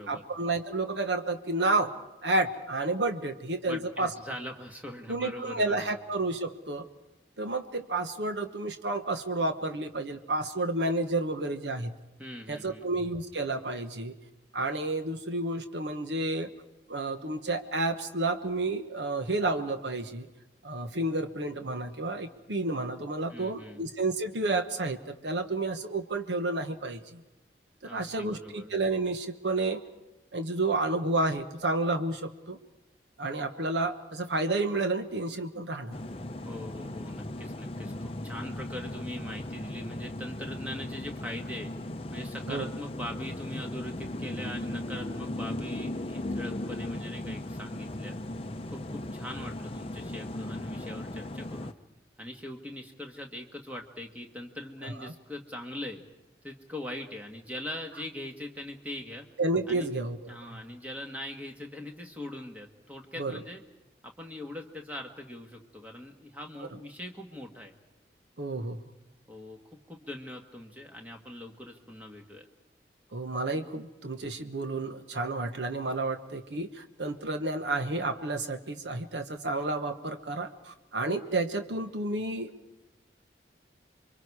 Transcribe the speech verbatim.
बरोबर. आपण नाहीतर लोकं काय करतात, की नाव, ॲट आणि बर्थ डेट हे त्यांचं बर्थडे पासवर्ड. झाला पासवर्ड. कुणी पण बरोबर आहे, याला हॅक बरोबर. करू शकतो. तर मग ते पासवर्ड तुम्ही स्ट्राँग पासवर्ड वापरले पाहिजे. पासवर्ड मॅनेजर वगैरे जे आहेत, हं, हं, ह्याचा हं. तुम्ही यूज केला पाहिजे. आणि दुसरी गोष्ट म्हणजे अ, तुमच्या ॲप्सला तुम्ही अ, हे लावलं पाहिजे अ, फिंगरप्रिंट म्हणा किंवा एक पिन म्हणा. तुम्हाला तो हं, हं. सेन्सिटिव्ह ॲप्स आहेत, तर त्याला तुम्ही असं ओपन ठेवलं नाही पाहिजे. तर अशा अगदी गोष्टी बरोबर. केल्याने निश्चितपणे म्हणजे जो अनुभव आहे तो चांगला होऊ शकतो आणि आपल्याला त्याचा फायदाही मिळेल आणि टेन्शन पण राहणार नाही. हो, हो, हो. नक्कीच, नक्कीच. खूप छान प्रकारे तुम्ही माहिती दिली. म्हणजे तंत्रज्ञानाचे जे फायदे आहे, म्हणजे हं. सकारात्मक बाबी तुम्ही अधोरेखित केल्या आणि नकारात्मक बाबी ही ठळकपणे म्हणजे नाही का एक सांगितल्या. खूप खूप छान वाटलं तुमच्याशी या गहन विषयावर चर्चा करून. आणि शेवटी निष्कर्षात एकच वाटतंय, की तंत्रज्ञान हां. जितकं चांगलं आहे, तितकं वाईट आहे आणि ज्याला जे घ्यायचंय त्याने ते घ्या त्यांनी आणि तेच घ्यावं. हां आणि ज्याला नाही घ्यायचं त्याने ते सोडून द्या. थोडक्यात बरोबर. म्हणजे आपण एवढंच त्याचा अर्थ घेऊ शकतो. कारण हा मो बरोबर. विषय खूप मोठा आहे. हो, हो. हो, खूप खूप धन्यवाद तुमचे आणि आपण लवकरच पुन्हा भेटूयात. हो, मलाही खूप तुमच्याशी बोलून छान वाटलं आणि मला वाटतं, की तंत्रज्ञान आहे आपल्यासाठीच आहे. त्याचा चांगला वापर करा आणि त्याच्यातून तुम्ही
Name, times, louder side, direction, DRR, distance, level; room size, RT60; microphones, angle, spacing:
voice 1, 0.1-1.9 2.2-4.1 5.1-6.8 7.4-11.9 12.5-14.1 14.5-16.5 16.9-20.3 20.6-25.0 25.2-27.2 27.9-29.8 30.3-32.6 33.2-35.9 42.5-42.7 54.8-54.9 59.4-60.2 63.2-63.4 68.4-68.8 73.1-82.5, right 2 dB, 90° right, 7 dB, 1.3 m, -30 dB
voice 2, 3.7-6.0 12.2-12.9 23.3-23.8 27.8-28.7 36.4-41.7 42.1-48.2 48.7-51.7 52.2-56.0 56.4-59.3 59.7-59.9 60.3-63.6 64.0-67.7 69.3-69.6 69.9-72.5, left 1 dB, 10° right, 2 dB, 1.8 m, -41 dB
sound 1, 35.9-51.7, left 1 dB, 30° left, 0.7 m, -37 dB
28.5 x 24.0 x 4.9 m, 1.0 s
head